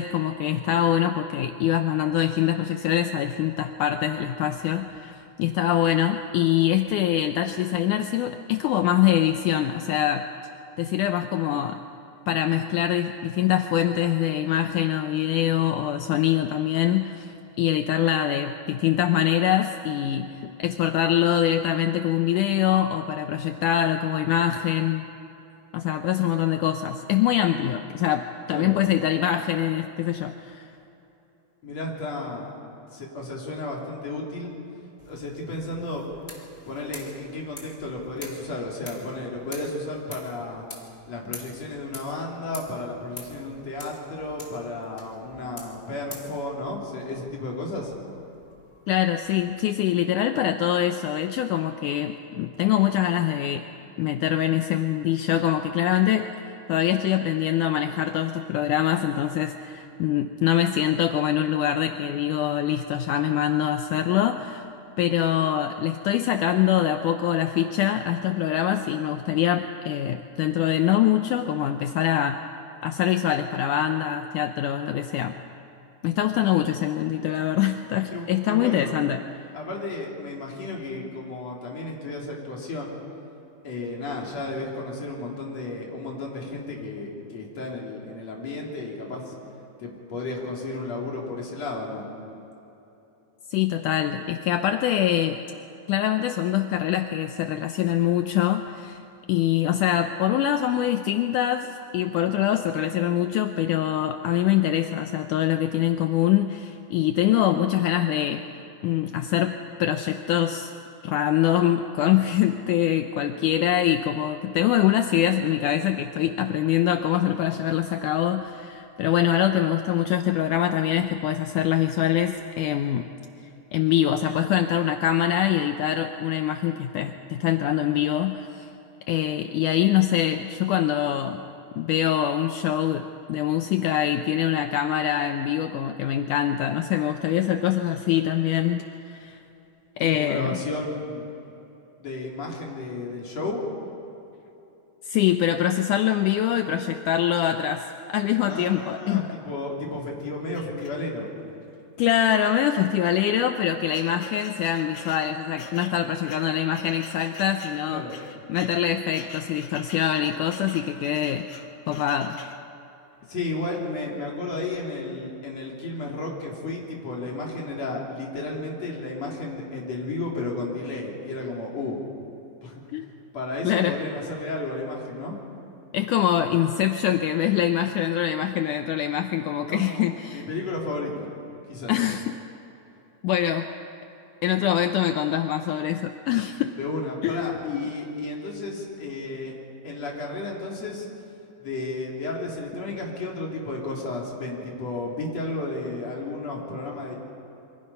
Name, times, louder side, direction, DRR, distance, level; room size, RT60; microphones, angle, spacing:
voice 1, 0.0-10.3 10.8-11.8 12.3-25.1 25.7-30.7 48.9-53.7 54.0-56.3 56.7-64.6 65.0-72.4 72.8-75.4 76.0-79.2 93.5-95.4 95.9-99.0 99.3-108.4 108.8-110.7 111.0-123.1 123.7-128.7 129.1-131.4 131.8-139.4 140.0-140.6 145.1-149.3 152.0-158.0 158.5-161.5 161.9-162.4 172.9-173.1 173.6-174.0 175.9-180.5 181.9-182.3 183.2-183.7 184.4-186.7 187.2-187.9, left 11 dB, 85° left, 7 dB, 1.8 m, -24 dB
voice 2, 31.6-32.6 32.9-34.5 35.0-36.1 36.7-40.6 41.1-47.9 78.1-78.9 79.5-83.0 83.6-89.3 89.8-92.1 140.0-141.3 142.0-143.6 148.5-151.3 157.9-158.2 163.3-172.0 172.6-172.8 173.3-175.4 179.7-181.3 181.7-182.0 186.7-189.5 189.8-191.1 191.6-197.2, left 2 dB, 45° left, -2 dB, 4.2 m, -33 dB
sound 1, 35.0-49.6, left 2 dB, 20° left, 2.1 m, -46 dB
sound 2, 150.5-151.4 152.1-152.2 152.5-152.6 153.3-162.7, left 6 dB, 65° left, 1.6 m, -44 dB
27.5 x 24.0 x 5.6 m, 3.0 s
omnidirectional pair, 4.4 m